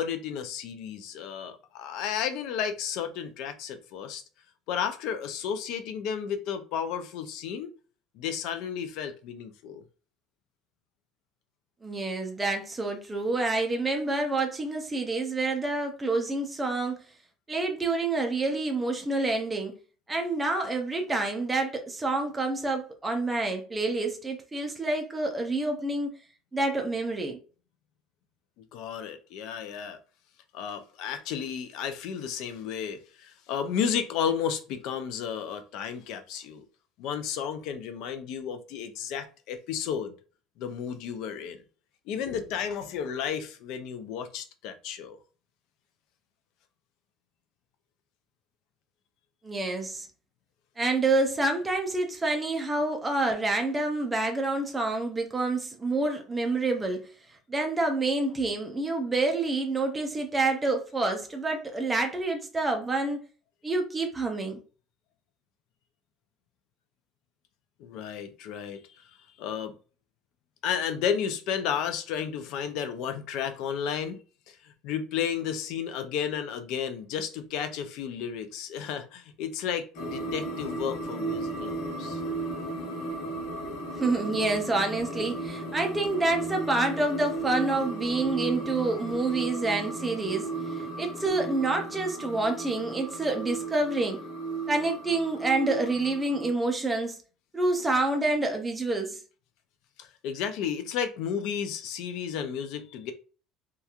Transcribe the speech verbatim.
it in a series. Uh, I, I didn't like certain tracks at first, but after associating them with a powerful scene, they suddenly felt meaningful. Yes, that's so true. I remember watching a series where the closing song played during a really emotional ending, and now every time that song comes up on my playlist, it feels like uh, reopening that memory. Got it. Yeah, yeah. Uh, actually, I feel the same way. Uh, music almost becomes a, a time capsule. One song can remind you of the exact episode, the mood you were in, even the time of your life when you watched that show. Yes. And uh, sometimes it's funny how a random background song becomes more memorable than the main theme. You barely notice it at uh, first, but later it's the one you keep humming. Right, right. Uh, and, and then you spend hours trying to find that one track online, replaying the scene again and again just to catch a few lyrics. It's like detective work for music lovers. Yes, honestly, I think that's a part of the fun of being into movies and series. It's uh, not just watching, it's uh, discovering, connecting, and reliving emotions through sound and visuals. Exactly. It's like movies, series, and music together.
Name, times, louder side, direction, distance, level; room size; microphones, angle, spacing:
voice 1, 0.0-4.2 4.7-7.7 8.2-9.8 28.7-30.0 30.5-36.6 37.0-40.1 40.6-41.6 42.1-45.2 49.5-49.6 67.8-68.8 69.4-69.7 70.6-74.2 74.5-82.2 100.0-103.1, left 8 dB, 60° left, 0.4 m, -33 dB
voice 2, 11.8-17.0 17.5-19.7 20.1-26.1 26.5-27.4 49.4-50.1 50.8-57.0 57.5-63.2 63.6-64.6 84.0-94.2 94.7-97.2 97.5-99.2, right 2 dB, 10° right, 0.4 m, -28 dB
sound 1, 79.9-96.5, right 2 dB, 85° left, 1.3 m, -35 dB
2.9 x 2.2 x 2.3 m
cardioid pair, 175°, 0 cm